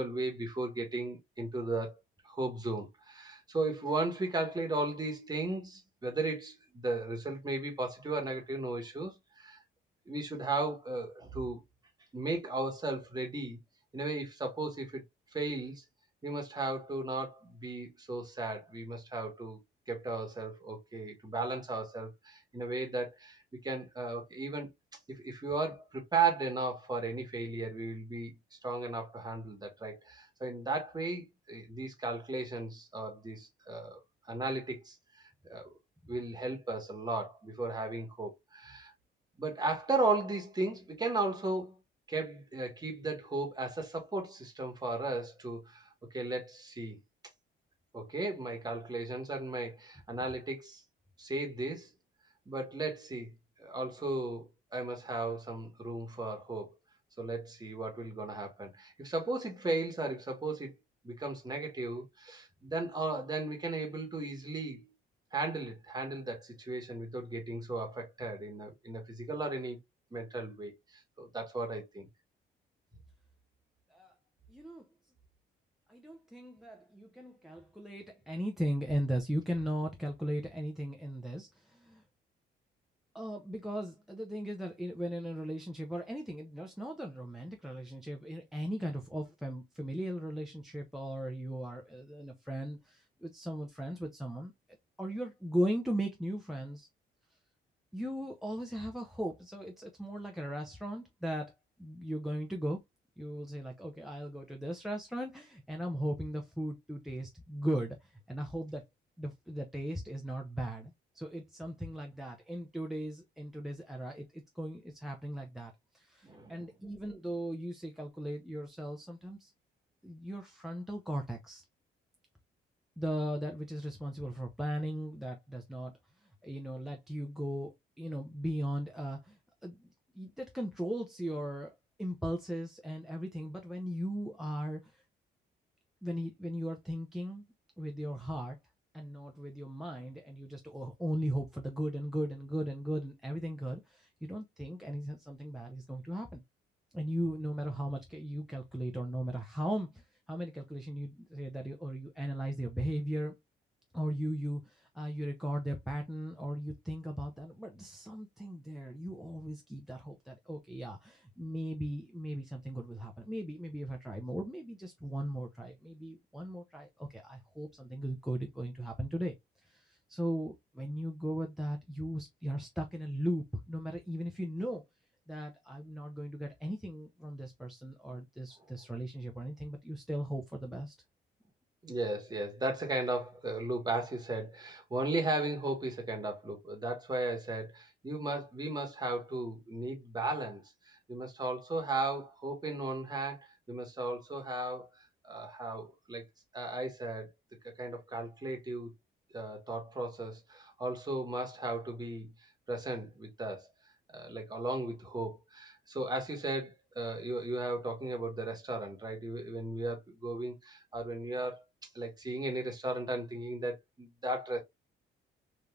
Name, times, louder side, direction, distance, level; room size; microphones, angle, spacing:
voice 1, 0.0-2.0 2.2-9.6 10.1-11.6 12.1-13.6 13.9-15.0 15.3-15.8 16.2-19.6 19.9-24.7 25.1-34.0 34.3-35.0 35.5-35.7 36.1-38.9 39.4-41.7 42.1-47.0 47.9-50.8 51.2-51.9 52.5-53.3 53.6-56.7 57.2-60.7 61.0-64.9 65.3-69.8 70.1-72.1 116.2-116.5 181.8-193.4 193.7-196.2 196.5-197.3 197.6-198.9 199.3-203.7 204.1-214.6, right 2 dB, 20° right, 1.1 m, -36 dB
voice 2, 74.5-74.9 75.9-82.0 83.1-94.5 95.0-96.9 97.9-101.5 101.8-102.8 103.2-108.8 109.2-119.5 120.0-121.6 123.0-126.0 126.4-129.9 130.1-135.0 136.0-137.5 137.8-138.6 138.9-146.4 146.9-153.3 153.9-169.3 169.6-174.8 175.3-180.9, equal, ahead, 0.4 m, -38 dB
3.1 x 2.5 x 2.2 m
cardioid pair, 90°, 20 cm